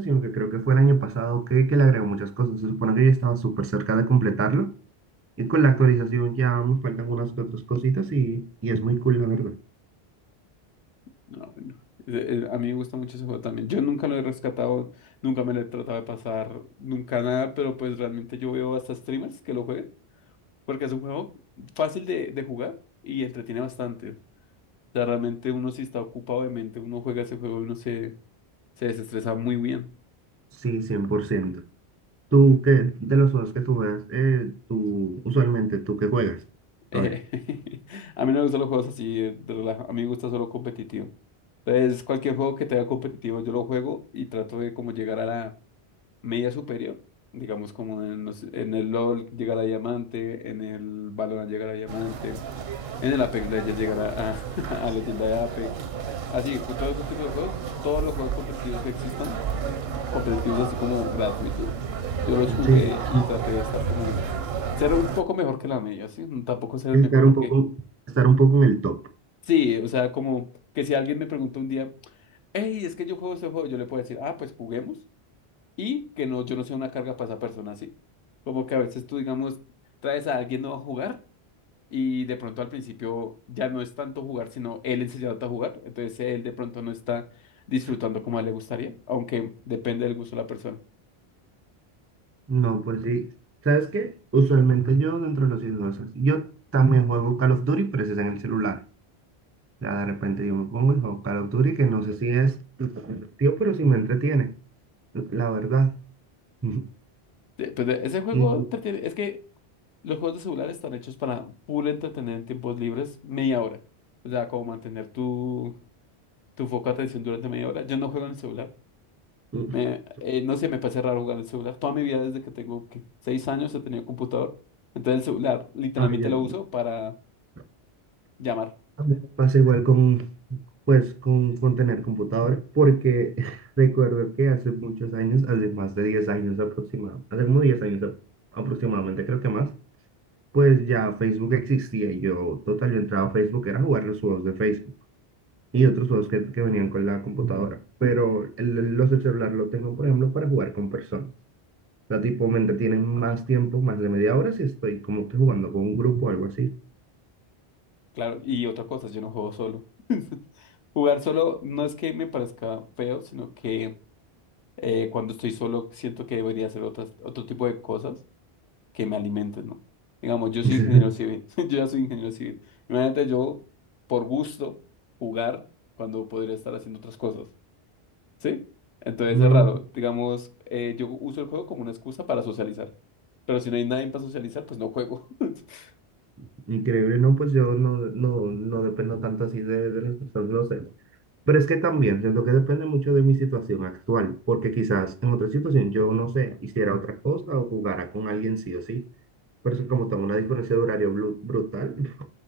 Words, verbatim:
sino que creo que fue el año pasado que, que le agregó muchas cosas. Se supone que ya estaba súper cerca de completarlo. Y con la actualización ya me faltan unas que otras cositas y, y es muy cool, la verdad. No, bueno. Eh, eh, A mí me gusta mucho ese juego también. Yo nunca lo he rescatado, nunca me lo he tratado de pasar, nunca nada, pero pues realmente yo veo hasta streamers que lo jueguen, porque es un juego fácil de, de jugar y entretiene bastante. O sea, realmente uno si está ocupado de mente, uno juega ese juego y uno se, se desestresa muy bien. Sí, cien por ciento. Tú, ¿qué, de los juegos que tú juegas, eh, tú, usualmente, tú qué juegas? A ver. Eh, a mí no me gustan los juegos así de relaja, a mí me gusta solo competitivo. Entonces, cualquier juego que tenga competitivo yo lo juego y trato de como llegar a la media superior. Digamos como en, no sé, en el LoL llegar a diamante, en el Valorant llegar a diamante, en el Apex Legends llegar a, a, a leyenda de Apex. Así, con todo ese tipo de juegos, todos los juegos competitivos que existan, competitivos así como gratuitos, yo los jugué Sí, y traté de estar como, ser un poco mejor que la media, ¿sí? Tampoco ser el estar mejor un porque poco, estar un poco en el top. sí, o sea, como que si alguien me pregunta un día, hey, es que yo juego ese juego, yo le puedo decir, ah, pues juguemos, y que no, yo no sea una carga para esa persona así. Como que a veces tú, digamos, traes a alguien nuevo a jugar, y de pronto al principio ya no es tanto jugar, sino él enseñándote a jugar, entonces él de pronto no está disfrutando como a él le gustaría, aunque depende del gusto de la persona. No, pues sí. ¿Sabes qué? Usualmente yo dentro de los videojuegos, yo también juego Call of Duty, pero ese es en el celular. Ya de repente yo me pongo y juego Call of Duty, que no sé si es tío, pero sí me entretiene, la verdad. De- pues de- ese juego Y entretiene- es que los juegos de celular están hechos para full entretener en tiempos libres media hora. O sea, como mantener tu, tu foco de atención durante media hora. Yo no juego en el celular. Me, eh, no sé, me parece raro jugar en el celular. Toda mi vida, desde que tengo ¿qué? seis años, he tenido computador. Entonces el celular ah, literalmente ya. lo uso para llamar. Pasa igual con, pues, con, con tener computador, porque recuerdo que hace muchos años, hace más de diez años aproximadamente, hace como diez años aproximadamente, creo que más, pues ya Facebook existía y yo, total, yo entraba a Facebook, era jugar los juegos de Facebook y otros juegos que, que venían con la computadora, pero el- el- los del celular lo tengo, por ejemplo, para jugar con personas. O sea, tipo, me entretienen más tiempo, más de media hora si estoy como que jugando con un grupo o algo así. Claro, y otra cosa, yo no juego solo. Jugar solo no es que me parezca feo, sino que eh, cuando estoy solo siento que debería hacer otras, otro tipo de cosas que me alimenten, ¿no? Digamos, yo soy ingeniero civil, yo ya soy ingeniero civil. Imagínate yo, por gusto, jugar cuando podría estar haciendo otras cosas, ¿sí? Entonces es No, raro, digamos, eh, yo uso el juego como una excusa para socializar, pero si no hay nadie para socializar, pues no juego. increíble, no, pues yo no, no, no dependo tanto así de, de las personas, no sé. Pero es que también siento que depende mucho de mi situación actual, porque quizás en otra situación yo, no sé, hiciera otra cosa o jugara con alguien sí o sí. Pero es que como tengo una diferencia de horario blu- brutal,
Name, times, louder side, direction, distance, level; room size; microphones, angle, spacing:
voice 1, 0.0-4.7 5.4-9.6 30.6-31.6 32.3-36.4 36.9-37.1 62.5-63.2 66.9-67.7 68.1-69.0 92.5-93.3 93.6-96.5 96.7-98.8 99.8-104.5 105.1-105.9 106.6-106.8 108.3-108.6 119.5-119.8 126.0-126.5 129.0-130.2 130.9-138.1 138.5-139.7 140.5-144.8 145.7-151.3 152.1-156.7 170.6-171.1 179.3-179.7 186.4-190.9 191.5-199.0 199.6-202.1, right 4 dB, 20° right, 0.3 m, -22 dB
voice 2, 11.3-11.7 12.1-14.9 15.2-19.8 20.7-21.3 21.6-22.7 23.0-24.2 24.9-28.1 28.8-29.9 36.9-37.2 37.5-37.6 37.9-41.1 41.7-45.5 46.2-47.0 47.3-52.4 53.0-55.7 56.3-57.6 57.8-59.4 60.1-61.7 62.2-64.2 64.8-67.3 69.5-70.4 70.7-71.9 72.5-75.0 75.8-77.9 78.5-79.6 80.0-81.2 81.9-87.2 87.7-90.8 107.6-109.4 110.0-113.8 114.2-115.7 116.6-118.7 119.7-124.5 124.9-127.1 128.4-128.7 158.1-159.8 160.1-160.7 161.0-163.9 164.8-168.2 168.9-169.8 170.2-172.5 172.9-173.6 174.1-174.7 175.2-175.6 176.0-177.5 178.4-178.6 179.1-182.9 183.5-185.9, left 7 dB, 85° left, 1.1 m, -28 dB
sound 1, 51.9-65.2, right 6 dB, 70° right, 0.9 m, -31 dB
7.6 x 3.4 x 4.3 m
omnidirectional pair, 1.1 m